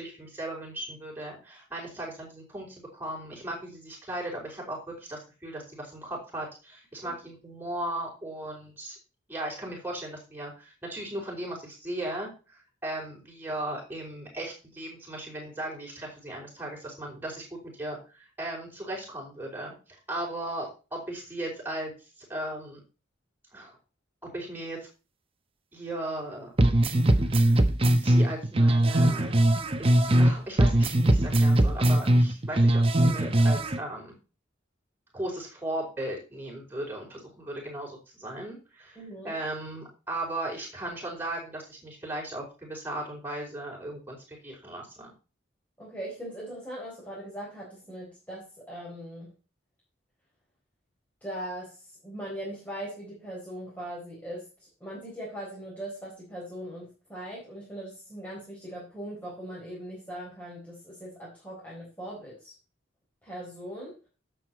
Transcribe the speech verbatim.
ich mir selber wünschen würde, eines Tages an diesen Punkt zu bekommen. Ich mag, wie sie sich kleidet, aber ich habe auch wirklich das Gefühl, dass sie was im Kopf hat. Ich mag ihren Humor und ja, ich kann mir vorstellen, dass wir natürlich nur von dem, was ich sehe, ähm, wir im echten Leben, zum Beispiel, wenn sagen wir, ich treffe sie eines Tages, dass man, dass ich gut mit ihr ähm, zurechtkommen würde. Aber ob ich sie jetzt als, ähm, ob ich mir jetzt hier sie als meine, ich weiß nicht, wie ich es erklären soll, aber ich weiß nicht, ob ich sie jetzt als ähm, großes Vorbild nehmen würde und versuchen würde, genauso zu sein. Mhm. Ähm, aber ich kann schon sagen, dass ich mich vielleicht auf gewisse Art und Weise irgendwo inspirieren lasse. Okay, ich finde es interessant, was du gerade gesagt hattest mit, dass, ähm, dass man ja nicht weiß, wie die Person quasi ist. Man sieht ja quasi nur das, was die Person uns zeigt. Und ich finde, das ist ein ganz wichtiger Punkt, warum man eben nicht sagen kann, das ist jetzt ad hoc eine Vorbildperson,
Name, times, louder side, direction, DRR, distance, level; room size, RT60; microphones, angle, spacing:
voice 1, 0.0-9.0 9.3-21.9 22.3-22.8 23.5-23.8 24.2-24.8 25.7-26.5 27.2-27.6 27.9-29.4 29.8-34.2 35.1-39.0 39.2-45.1, right 1 dB, 10° right, -3 dB, 4.9 m, -37 dB
call and response, 26.6-30.3 30.6-33.8, right 1 dB, 30° right, 0.9 m, -21 dB
voice 2, 39.0-39.4 45.8-49.3 51.2-62.5 63.2-64.0, right 1 dB, 10° left, -6 dB, 4.2 m, -40 dB
11.0 x 7.8 x 4.3 m, 0.34 s
head